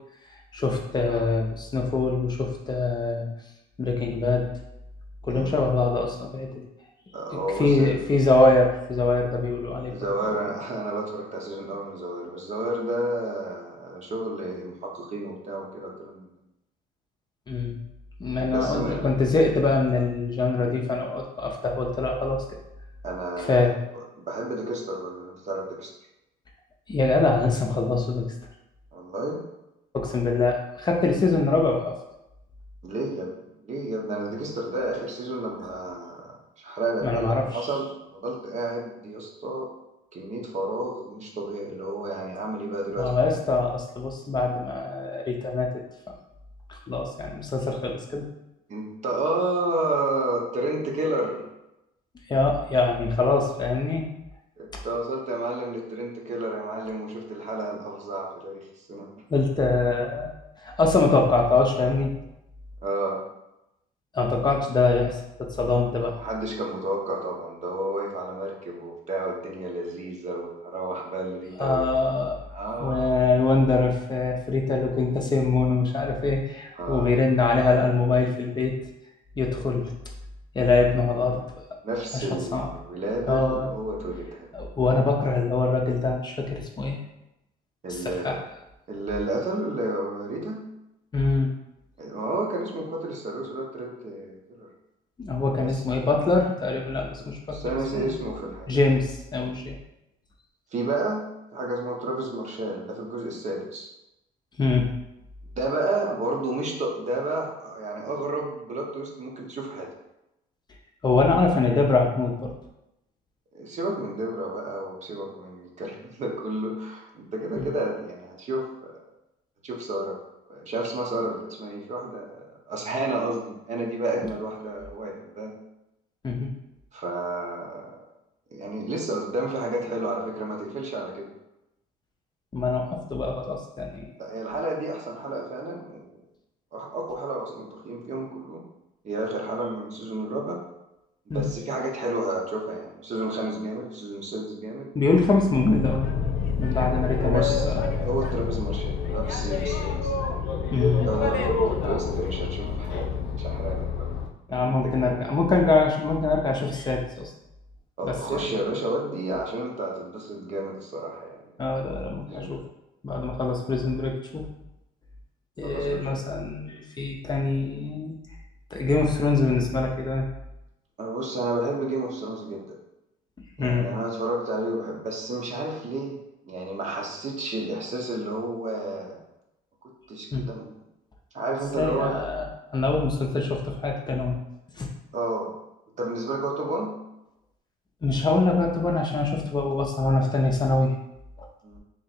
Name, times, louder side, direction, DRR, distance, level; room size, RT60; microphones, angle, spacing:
voice 1, 0.5-3.3 3.8-4.5 5.2-6.7 7.6-9.9 10.2-10.3 17.5-17.8 18.2-22.4 23.4-23.8 26.9-28.3 29.9-31.9 34.9-35.0 37.0-37.7 43.0-45.7 46.7-48.3 52.3-54.1 59.3-60.3 60.6-62.1 64.1-66.1 71.6-72.4 72.8-78.8 79.4-79.9 80.5-81.4 82.1-82.3 82.5-82.7 83.3-83.7 84.5-87.0 87.9-88.4 91.1-91.5 95.2-98.2 98.7-99.8 104.6-104.9 111.0-112.5 117.6-117.7 126.2-126.5 132.5-134.1 141.3-141.4 144.9-146.1 146.6-147.8 150.7-151.1 154.5-157.3 158.0-158.2 161.6-162.6 163.0-164.5 165.6-168.1 168.7-170.3 173.6-173.9 180.3-180.5 181.8-182.4 182.7-184.4 184.8-184.9 188.0-190.9, left 3 dB, 25° left, 1 dB, 0.5 m, -24 dB
voice 2, 7.1-8.0 9.9-16.4 18.5-19.1 23.0-23.7 24.2-25.9 28.9-29.4 32.8-33.3 33.6-39.7 40.1-43.4 48.7-51.5 54.6-59.1 62.8-63.2 66.0-71.8 72.5-73.1 76.8-77.2 81.8-84.5 87.8-88.4 88.9-90.6 92.0-94.7 95.6-95.8 97.2-98.8 100.7-101.3 101.5-103.9 105.4-109.9 113.5-118.9 119.6-120.2 120.5-125.5 126.9-127.9 128.5-131.3 134.2-136.2 136.7-138.6 139.0-140.6 141.3-144.9 146.9-150.1 151.0-153.1 153.4-154.1 154.5-155.1 158.0-161.4 162.3-162.6 165.6-166.2 171.0-172.8 173.6-179.2 180.1-180.7 181.3-182.2 185.1-185.5 186.0-187.0 191.6-191.8, right 2 dB, 45° right, 0 dB, 0.8 m, -31 dB
Boat Water vehicle, 145.5-154.3, left 6 dB, 85° left, 0.4 m, -27 dB
3.0 x 2.5 x 4.1 m, 0.88 s
cardioid pair, 110°, 17 cm